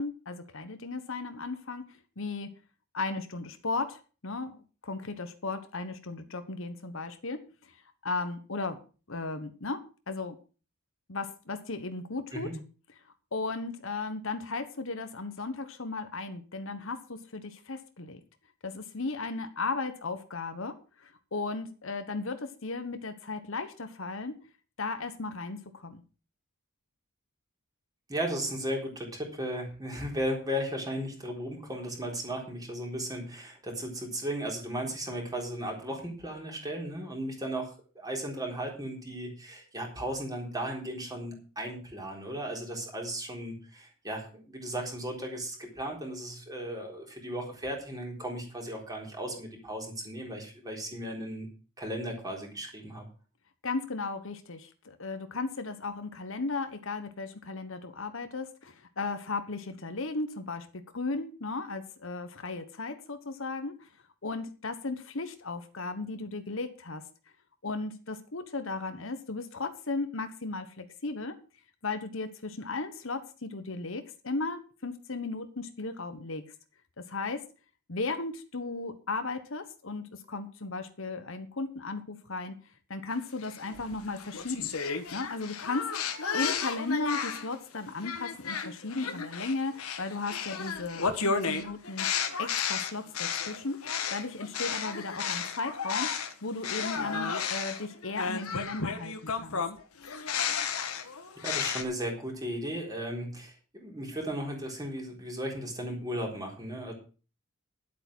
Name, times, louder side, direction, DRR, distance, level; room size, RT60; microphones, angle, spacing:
voice 1, 0.0-1.8 2.2-2.5 2.9-7.4 7.7-7.8 8.0-8.8 9.1-9.8 10.1-10.3 11.1-12.5 13.3-18.2 18.6-24.3 24.8-26.0 53.6-63.9 64.2-67.0 67.6-71.4 71.8-76.4 77.1-77.4 77.9-82.6 82.9-84.7 85.1-85.9 86.3-92.1 92.4-96.1 96.4-99.6, left 3 dB, 60° left, 9 dB, 1.2 m, -35 dB
voice 2, 28.1-51.5 51.8-53.1 101.4-106.9, equal, 15° right, 0 dB, 3.8 m, -36 dB
sound 1, 83.4-87.5 88.0-96.3 96.6-101.8, left 6 dB, 80° left, 1.5 m, -33 dB
11.0 x 8.3 x 6.2 m, 0.36 s
head